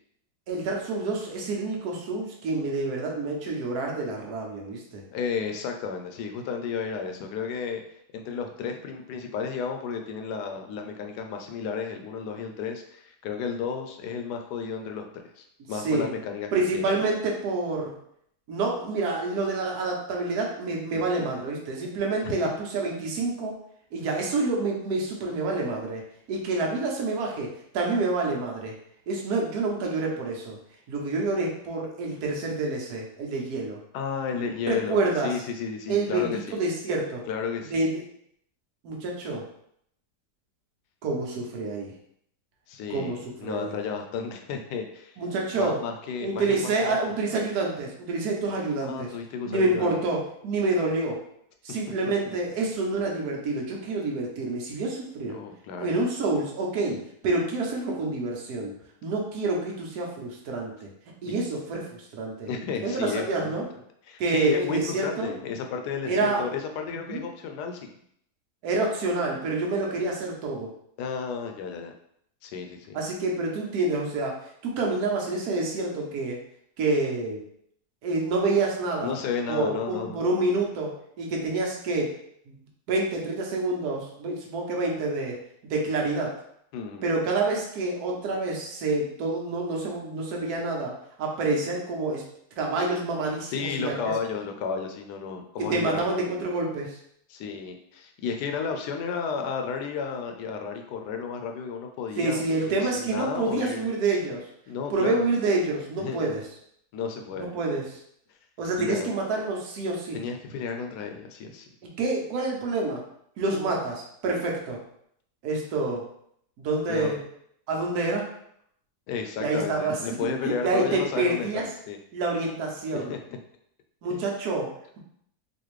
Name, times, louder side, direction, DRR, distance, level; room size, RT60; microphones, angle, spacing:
voice 1, 0.5-5.0 15.7-16.1 16.5-17.9 18.5-23.5 23.9-26.0 26.3-27.5 27.7-28.7 29.1-30.6 30.9-33.8 34.7-35.3 35.9-37.2 37.7-38.0 38.8-39.4 41.0-41.9 42.9-43.2 43.4-43.7 45.2-45.8 46.2-49.1 49.5-51.2 51.6-55.4 55.8-57.0 57.2-58.7 59.0-60.9 61.2-62.5 62.8-63.7 64.2-65.3 66.0-66.4 67.1-67.2 68.6-70.7 72.9-74.3 74.6-76.4 76.8-77.4 78.0-79.1 79.5-82.1 82.5-82.6 82.9-85.4 85.6-86.3 87.0-90.9 91.2-92.2 92.6-93.9 95.7-97.0 102.2-104.4 104.9-106.4 107.4-108.0 108.6-110.2 111.8-113.0 113.4-114.8 115.4-116.0 116.6-117.2 117.7-118.2 119.4-120.0 120.2-121.6 122.1-123.1 124.0-124.7, right 3 dB, 70° right, -1 dB, 1.3 m, -27 dB
voice 2, 5.1-7.8 8.1-15.1 15.4-17.0 20.9-21.2 22.2-22.3 33.9-36.6 37.3-37.9 42.7-45.2 45.5-47.2 48.8-50.0 51.7-51.8 55.3-55.9 61.3-61.4 62.5-63.5 64.1-67.9 71.0-71.9 72.4-73.0 79.0-80.2 86.7-87.1 93.5-96.1 97.3-103.9 104.7-105.2 106.0-106.3 106.9-107.5 108.8-109.1 110.1-111.7 113.5-113.7 116.9-117.1 119.1-122.0 122.9-123.2 124.0-124.2, left 6 dB, 80° left, 4 dB, 1.1 m, -33 dB
4.1 x 2.6 x 3.1 m, 0.70 s
omnidirectional pair, 1.8 m